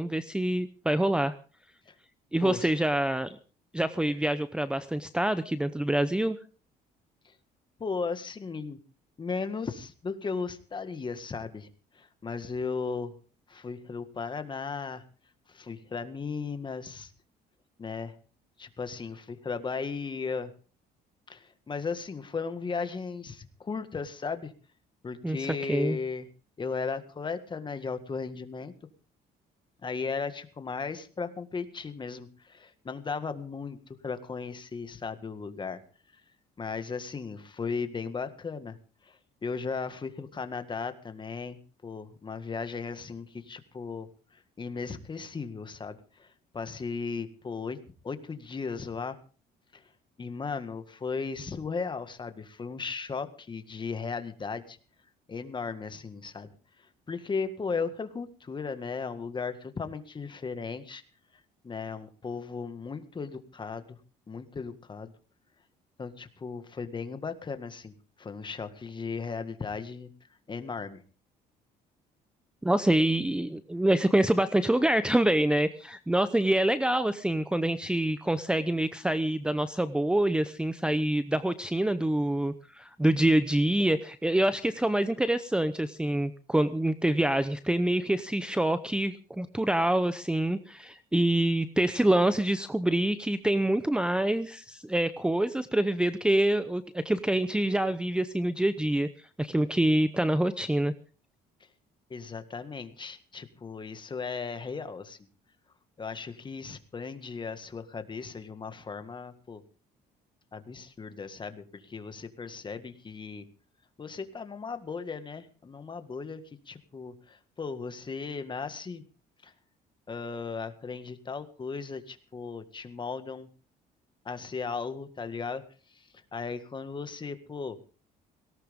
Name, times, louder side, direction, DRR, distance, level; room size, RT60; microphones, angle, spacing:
voice 1, 0.0-1.3 2.3-3.3 3.7-6.4 25.2-25.4 25.7-26.0 72.6-99.1 99.4-100.9, right 1 dB, 5° right, 12 dB, 0.7 m, -26 dB
voice 2, 7.8-8.8 9.2-11.7 11.9-13.2 13.5-15.0 15.5-17.1 17.8-18.2 18.6-20.5 21.3-24.5 25.0-26.3 26.6-28.7 29.8-33.8 34.0-35.8 36.6-38.8 39.1-44.1 44.6-47.8 48.0-49.2 49.7-49.8 50.2-54.8 55.3-56.5 57.1-61.0 61.6-64.0 64.3-65.1 66.0-70.1 70.5-71.0 102.1-105.2 106.0-109.6 110.5-113.4 114.0-116.4 116.7-119.0 119.4-119.5 120.1-123.5 124.3-125.6 125.9-127.8, left 5 dB, 30° left, 9 dB, 1.8 m, -36 dB
18.0 x 18.0 x 3.7 m, 0.37 s
cardioid pair, 110°, 17 cm